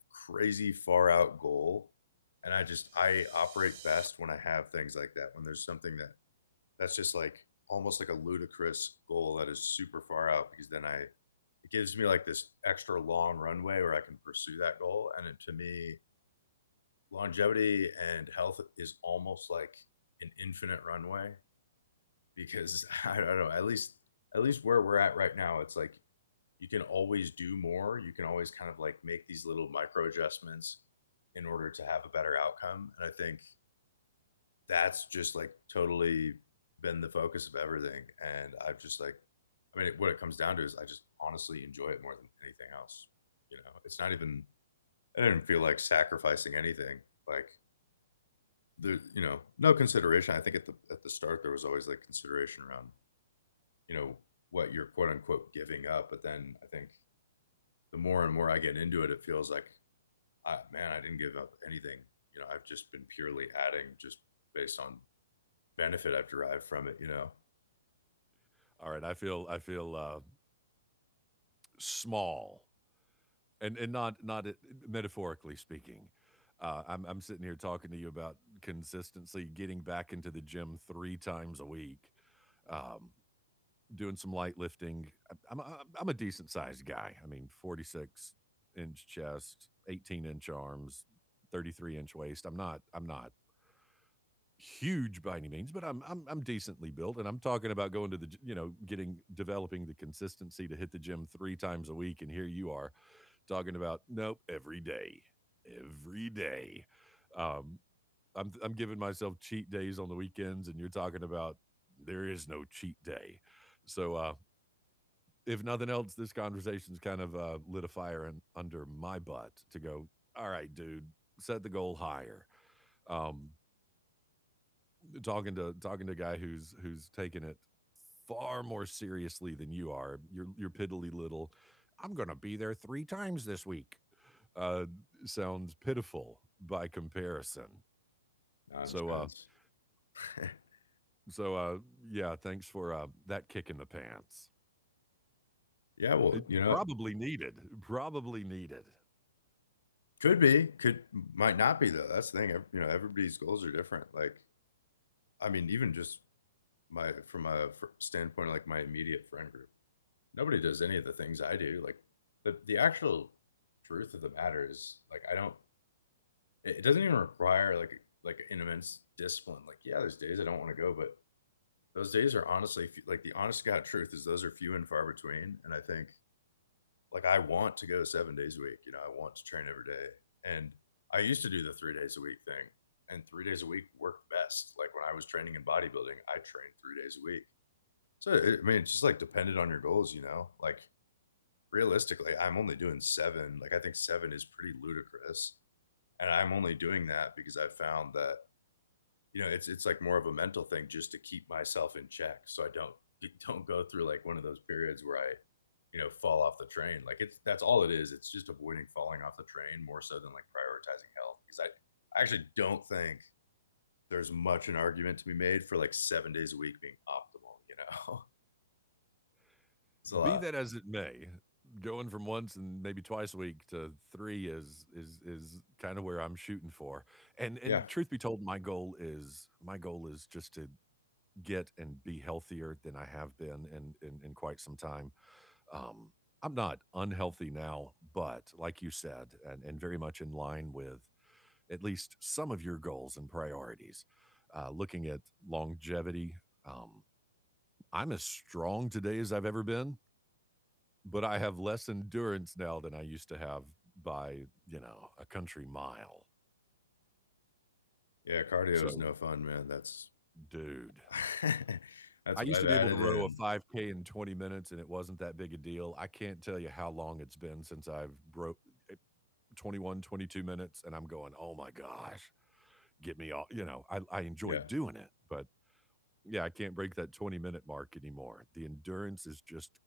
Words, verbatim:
crazy far out goal, and I just I operate best when I have things like that, when there's something that that's just, like, almost like a ludicrous goal that is super far out because then I it gives me, like, this extra long runway where I can pursue that goal, and it to me, longevity and health is almost like an infinite runway because I don't know, at least at least where we're at right now, it's like you can always do more. You can always kind of like make these little micro adjustments in order to have a better outcome. And I think that's just like totally been the focus of everything. And I've just like, I mean, it, what it comes down to is I just honestly enjoy it more than anything else. You know, it's not even, I didn't feel like sacrificing anything. Like the, you know, no consideration. I think at the, at the start, there was always like consideration around, you know, what you're quote unquote giving up. But then I think the more and more I get into it, it feels like, I, man, I didn't give up anything. You know, I've just been purely adding just based on benefit I've derived from it, you know? All right. I feel, I feel, uh, small and, and not, not it, metaphorically speaking. Uh, I'm, I'm sitting here talking to you about consistency, getting back into the gym three times a week. Um, doing some light lifting. I'm a, I'm a decent sized guy. I mean, forty-six inch chest, eighteen inch arms, thirty-three inch waist. I'm not, I'm not huge by any means, but I'm, I'm, I'm decently built. And I'm talking about going to the, you know, getting, developing the consistency to hit the gym three times a week. And here you are talking about, nope, every day, every day. Um, I'm, I'm giving myself cheat days on the weekends, and you're talking about there is no cheat day. So, uh, if nothing else, this conversation's kind of uh, lit a fire in, under my butt to go, all right, dude, set the goal higher. Um, talking to talking to a guy who's who's taking it far more seriously than you are. You're you're piddly little. I'm gonna be there three times this week. Uh, sounds pitiful by comparison. No, so, uh, so uh, yeah, thanks for uh, that kick in the pants. Yeah, well, it, you know, probably needed, probably needed. Could be, could, might not be though. That's the thing. You know, everybody's goals are different. Like, I mean, even just my, from a standpoint of like my immediate friend group, nobody does any of the things I do. Like the, the actual truth of the matter is like, I don't, it, it doesn't even require like, like an immense discipline. Like, yeah, there's days I don't want to go, but those days are honestly, like the honest to God truth is those are few and far between. And I think like, I want to go seven days a week, you know, I want to train every day. And I used to do the three days a week thing, and three days a week worked best. Like when I was training in bodybuilding, I trained three days a week. So, it, I mean, it's just like dependent on your goals, you know, like realistically, I'm only doing seven. Like I think seven is pretty ludicrous. And I'm only doing that because I found that, you know, it's it's like more of a mental thing just to keep myself in check, so I don't don't go through like one of those periods where I, you know, fall off the train. Like it's that's all it is. It's just avoiding falling off the train more so than like prioritizing health. Because I, I actually don't think there's much an argument to be made for like seven days a week being optimal. You know, be that as it may, going from once and maybe twice a week to three is is is kind of where I'm shooting for. And and yeah. Truth be told, my goal is my goal is just to get and be healthier than I have been in in, in quite some time. Um, I'm not unhealthy now, but like you said, and and very much in line with at least some of your goals and priorities. Uh, looking at longevity, um, I'm as strong today as I've ever been, but I have less endurance now than I used to have by, you know, a country mile. Yeah, cardio so, is no fun, man. That's dude. That's I used to be able to row a five K in twenty minutes, and it wasn't that big a deal. I can't tell you how long it's been since I've broke twenty-one, twenty-two minutes, and I'm going, oh my gosh, get me all, you know, I, I enjoy yeah. doing it, but yeah, I can't break that twenty minute mark anymore. The endurance is just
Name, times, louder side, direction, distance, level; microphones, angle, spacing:
voice 1, 0.1-1.9 2.4-6.1 6.8-7.4 7.7-11.1 11.7-16.0 17.1-19.8 20.2-21.4 22.4-23.9 24.3-26.0 26.6-30.8 31.3-33.5 34.7-36.4 36.8-39.2 39.7-43.0 43.5-44.5 45.1-47.6 48.8-52.9 53.9-54.2 54.5-56.9 57.9-59.7 60.4-62.0 62.3-64.2 64.5-65.0 65.8-67.3 138.7-139.3 140.1-140.6 146.0-146.8 150.2-154.4 155.4-156.2 156.9-159.7 160.3-162.0 162.4-163.3 163.9-165.6 166.6-171.2 171.9-176.1 177.1-180.2 180.4-180.7 181.1-182.7 183.1-187.4 188.2-190.9 191.7-195.5 196.2-198.4 199.3-203.0 203.2-205.4 205.9-211.7 212.1-213.3 214.1-218.2 220.0-220.4 227.7-227.9 258.3-260.1 261.1-263.4 274.4-274.7, left 7 dB, 80° left, 0.8 m, -33 dB
sound 1, 2.5-4.1, right 16 dB, 45° right, 0.6 m, -52 dB
voice 2, 68.8-70.3 71.8-72.6 73.6-76.1 76.6-82.0 82.7-83.1 83.9-88.3 88.7-89.5 89.9-91.0 91.5-93.3 94.6-105.2 105.6-107.8 108.3-111.6 112.0-114.4 115.5-120.1 120.3-121.1 121.4-123.5 125.0-127.6 128.3-133.8 134.2-137.8 138.8-139.3 141.3-144.5 146.3-146.4 146.7-148.9 220.1-221.4 221.6-230.8 231.4-236.1 236.4-241.0 241.3-246.4 246.6-247.0 247.9-250.0 251.0-253.7 254.0-256.2 258.7-259.0 260.4-261.1 262.4-268.6 268.9-269.0 269.6-272.3 272.6-275.5 276.2-279.7, right 1 dB, ahead, 0.8 m, -41 dB
hypercardioid pair, 155°, 0 cm